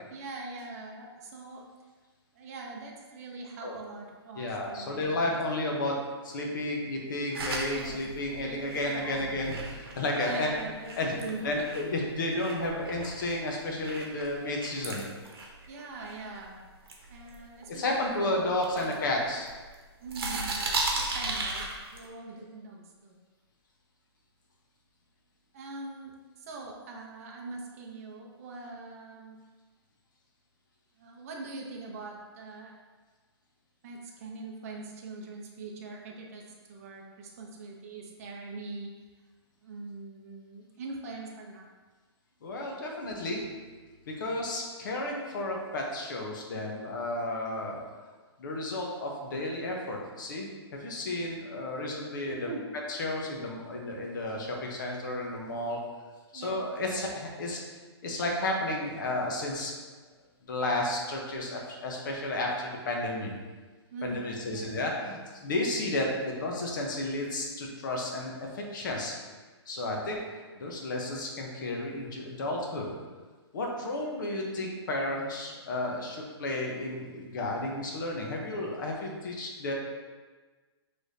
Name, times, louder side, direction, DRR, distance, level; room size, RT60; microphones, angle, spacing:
voice 1, 0.1-1.7 2.3-5.3 7.7-8.0 8.4-9.2 10.1-11.7 15.7-16.6 17.1-19.1 20.0-23.2 25.5-29.4 31.0-32.8 33.8-36.4 36.7-38.9 39.6-41.7 52.2-52.7 56.3-56.6 63.9-64.7 69.8-69.9 73.5-73.8, right 3 dB, 35° right, -1 dB, 0.6 m, -42 dB
voice 2, 4.4-10.5 11.0-11.1 11.4-15.0 17.7-19.5 42.4-43.4 44.2-47.8 48.4-52.5 52.9-55.8 56.3-57.6 58.0-59.8 60.5-63.3 64.0-69.1 69.7-70.2 70.6-72.9 73.5-79.7, left 1 dB, 45° left, 0 dB, 0.9 m, -32 dB
sound 1, 7.3-11.9 12.3-16.4 16.9-18.1 18.5-19.7 20.0-22.1, right 3 dB, 55° right, 1.0 m, -36 dB
6.1 x 3.3 x 2.7 m, 1.4 s
hypercardioid pair, 165°, 14 cm